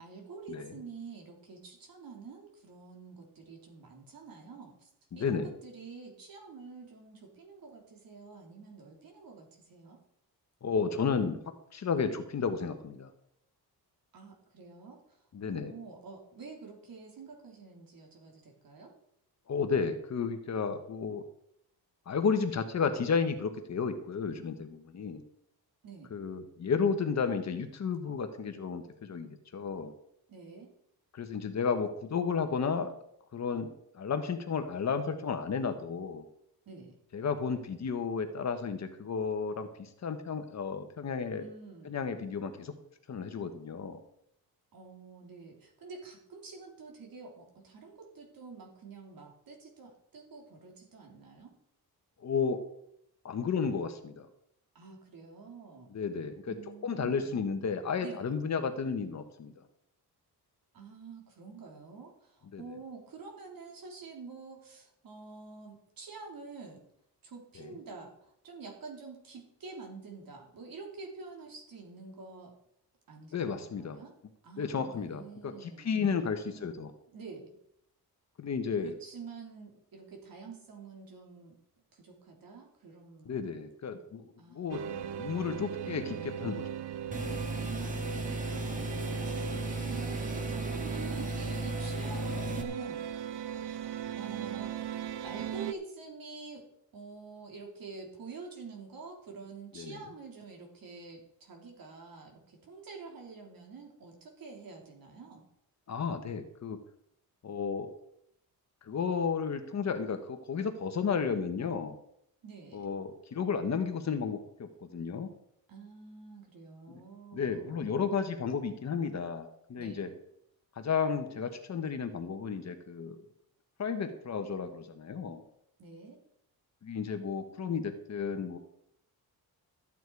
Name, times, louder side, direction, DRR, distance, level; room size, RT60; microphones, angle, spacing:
voice 1, 0.0-4.9 5.2-10.0 14.1-18.9 25.8-26.1 30.3-30.7 36.7-37.0 41.4-42.0 44.7-51.6 54.8-55.9 56.5-57.4 58.0-58.3 60.7-66.8 67.2-72.5 73.1-74.2 74.4-76.7 77.1-77.6 78.8-81.6 81.9-83.4 84.4-85.8 87.6-87.9 88.6-93.1 93.8-94.7 95.2-96.7 96.9-105.4 112.4-112.9 115.7-117.9 119.7-120.2 125.8-126.2, right 4 dB, 60° right, 1 dB, 3.5 m, -48 dB
voice 2, 5.1-5.5 10.6-11.4 11.7-13.1 15.3-15.7 19.5-21.2 22.1-25.2 26.1-29.9 31.1-32.9 33.3-36.2 37.1-41.4 41.8-42.7 43.1-44.0 52.2-52.6 53.2-54.3 55.9-56.6 56.8-59.5 62.5-62.6 67.6-67.7 73.3-74.0 74.6-76.9 78.4-78.9 83.2-84.8 85.2-86.6 99.7-100.0 105.9-106.8 107.4-107.9 108.8-111.9 112.7-115.3 116.9-117.0 117.3-120.1 120.8-123.2 123.8-125.4 126.8-128.6, left 5 dB, 45° left, 8 dB, 1.3 m, -33 dB
sound 1, 84.7-95.7, right 9 dB, 85° right, 0.9 m, -39 dB
sound 2, 87.1-92.6, right 1 dB, 20° right, 1.7 m, -35 dB
14.0 x 9.3 x 4.8 m, 0.73 s
wide cardioid pair, 170°, 39 cm